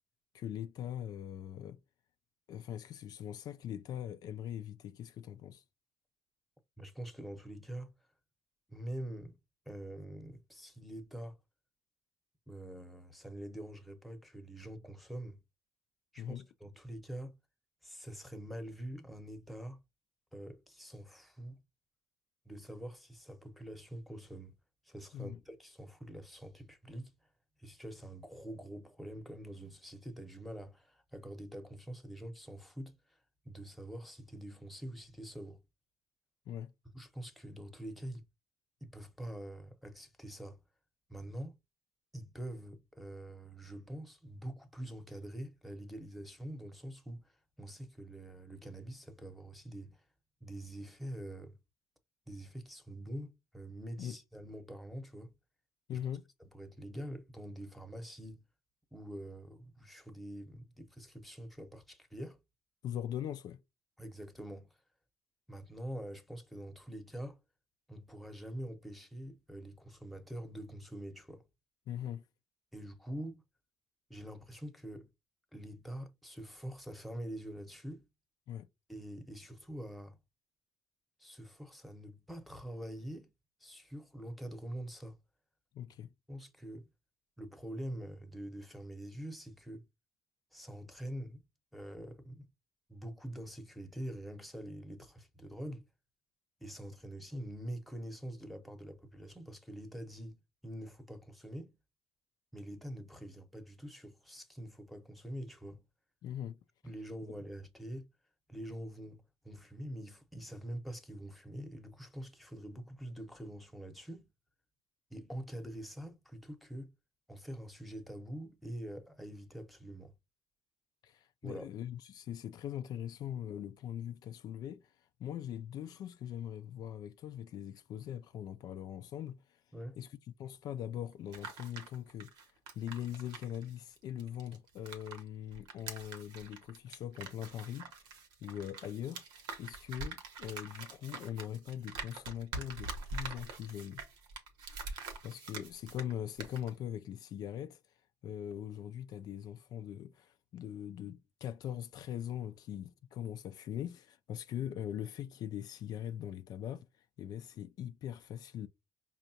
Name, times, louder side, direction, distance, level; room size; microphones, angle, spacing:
voice 1, 0.3-1.8 2.5-5.6 16.2-16.4 25.1-25.4 36.5-36.7 54.0-54.2 55.9-56.2 62.8-63.6 71.9-72.2 78.5-78.7 85.7-86.1 106.2-106.6 121.0-129.6 130.0-130.1 130.4-132.5 132.7-137.9 138.4-139.2 139.6-144.0 145.2-147.8 148.2-158.7, left 10 dB, 65° left, 0.3 m, -41 dB
voice 2, 6.8-7.9 8.7-9.4 9.7-11.4 12.5-15.4 16.1-17.3 17.8-19.8 20.3-21.6 22.5-24.5 24.8-27.1 27.6-33.2 33.4-35.6 36.8-38.2 38.8-40.6 41.1-41.5 42.1-50.0 50.4-51.6 52.3-55.3 55.9-56.0 56.4-58.4 58.9-62.4 64.0-64.7 65.5-67.4 67.9-71.4 72.7-73.4 74.1-75.1 75.5-78.0 78.9-80.2 81.2-83.3 83.6-85.2 86.3-86.9 87.4-89.9 90.5-91.4 91.7-92.5 92.9-95.8 96.6-101.7 102.5-105.8 106.8-108.1 108.5-114.3 115.1-116.9 117.3-120.1 121.4-121.7 129.7-130.0, right 1 dB, ahead, 0.8 m, -45 dB
sound 1, 131.1-135.2 135.5-146.1 146.4-146.7, right 3 dB, 80° right, 0.9 m, -45 dB
5.1 x 2.3 x 2.7 m
cardioid pair, 95°, 7 cm